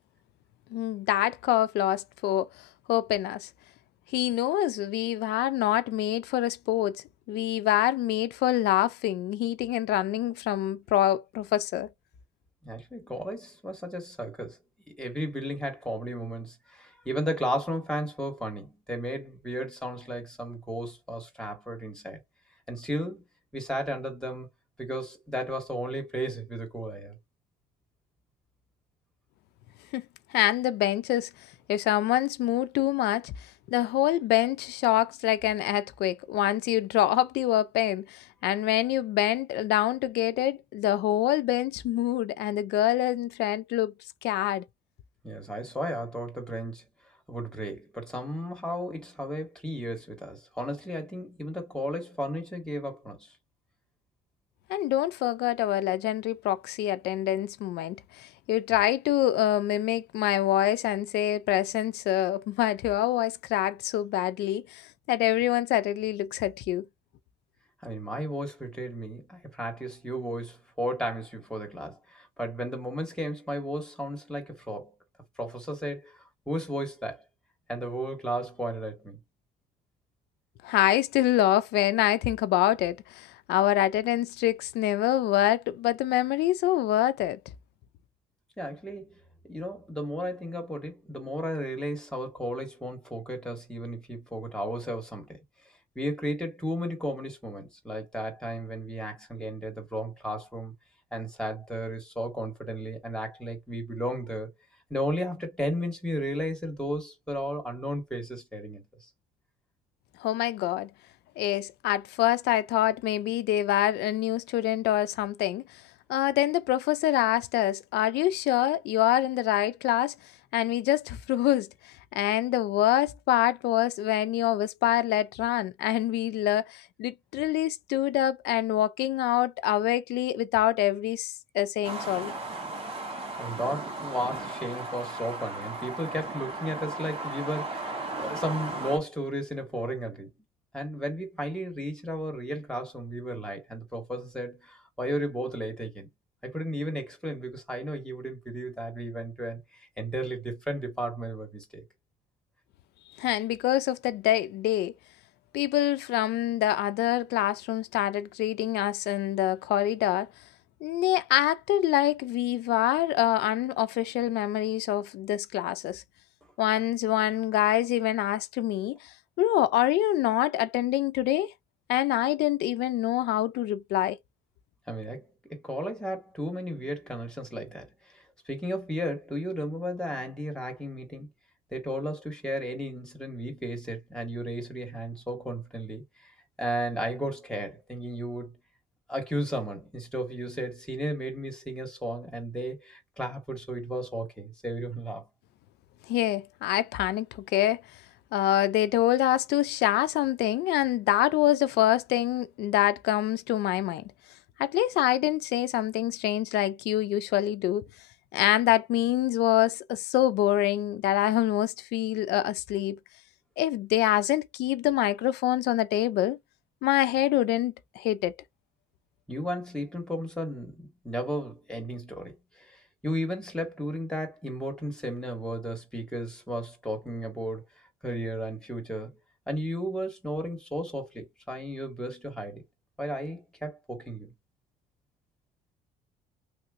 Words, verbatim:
Mm, That curve lost for hope in us. He knows we were not made for a sports. We were made for laughing, eating, and running from pro- professor. Actually, college was such a circus. Every building had comedy moments. Even the classroom fans were funny. They made weird sounds like some ghost was trapped inside. And still, we sat under them because that was the only place with a cool air. And the benches. If someone's moved too much, the whole bench shocks like an earthquake. Once you dropped your pen, and when you bent down to get it, the whole bench moved, and the girl in front looked scared. Yes, I saw it. I thought the bench would break, but somehow it survived three years with us. Honestly, I think even the college furniture gave up on us. And don't forget our legendary proxy attendance moment. You try to uh, mimic my voice and say present sir, but your voice cracked so badly that everyone suddenly looks at you. I mean, my voice betrayed me. I practiced your voice four times before the class. But when the moments came, my voice sounds like a frog. The professor said, "Whose voice is that?" And the whole class pointed at me. I still laugh when I think about it. Our attendance tricks never worked, but the memories are worth it. Yeah, actually, you know, the more I think about it, the more I realize our college won't forget us even if we forget ourselves someday. We have created too many communist moments, like that time when we accidentally entered the wrong classroom and sat there so confidently and acted like we belonged there. And only after ten minutes we realized that those were all unknown faces staring at us. Oh my god. Yes, at first I thought maybe they were a new student or something. Uh, then the professor asked us, are you sure you are in the right class? And we just froze. And the worst part was when your whisper let run, and we le- literally stood up and walking out awakely without every s- uh, saying sorry. And that was change was so funny, and people kept looking at us like we were uh, some lost tourists in a foreign country. And when we finally reached our real classroom, we were late, and the professor said, "Why are you both late again?" I couldn't even explain because I know he wouldn't believe that we went to an entirely different department by mistake. And because of the day, day people from the other classroom started greeting us in the corridor. They acted like we were uh, unofficial memories of these classes. Once one guy even asked me, bro, are you not attending today? And I didn't even know how to reply. I mean, like, a college had too many weird connections like that. Speaking of weird, do you remember the anti-ragging meeting? They told us to share any incident we faced it, and you raised your hand so confidently, and I got scared, thinking you would accuse someone. Instead of you said, "Senior made me sing a song," and they clapped, so it was okay. So everyone laughed. Yeah, I panicked, okay? Uh, they told us to share something, and that was the first thing that comes to my mind. At least I didn't say something strange like you usually do. And that means was uh, so boring that I almost feel uh, asleep. If they hasn't keep the microphones on the table, my head wouldn't hit it. You and sleeping problems are n- never ending story. You even slept during that important seminar where the speakers was talking about career and future, and you were snoring so softly, trying your best to hide it, while I kept poking you.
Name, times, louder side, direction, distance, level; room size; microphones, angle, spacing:
voice 1, 0.7-2.5 2.9-3.5 4.1-11.9 29.9-30.1 30.3-31.3 31.7-33.3 33.7-43.9 44.2-44.6 54.7-66.9 80.6-87.4 110.2-110.9 111.4-115.6 116.1-120.1 120.5-121.7 122.1-132.3 153.2-154.9 155.5-160.3 160.8-166.0 166.6-169.1 169.4-171.5 171.9-174.2 196.1-197.8 198.3-204.0 204.6-207.8 208.3-213.0 213.6-216.4 216.8-218.3, left 14 dB, 75° left, 0.5 m, -25 dB
voice 2, 12.6-14.6 14.9-22.2 22.7-23.2 23.5-24.5 24.8-27.2 45.2-46.8 47.3-53.3 67.8-74.9 75.4-77.2 77.7-79.2 88.6-95.4 96.0-100.7 101.1-104.5 104.9-109.1 133.4-140.3 140.7-146.1 146.4-151.8 174.9-181.3 181.7-188.6 189.1-195.3 219.3-227.6 228.0-229.2 229.5-232.6 233.0-234.3, equal, 5° left, 1.9 m, -34 dB
sound 1, 131.8-139.0, right 2 dB, 30° right, 1.6 m, -36 dB
3.2 x 2.9 x 2.5 m
cardioid pair, 110°, 17 cm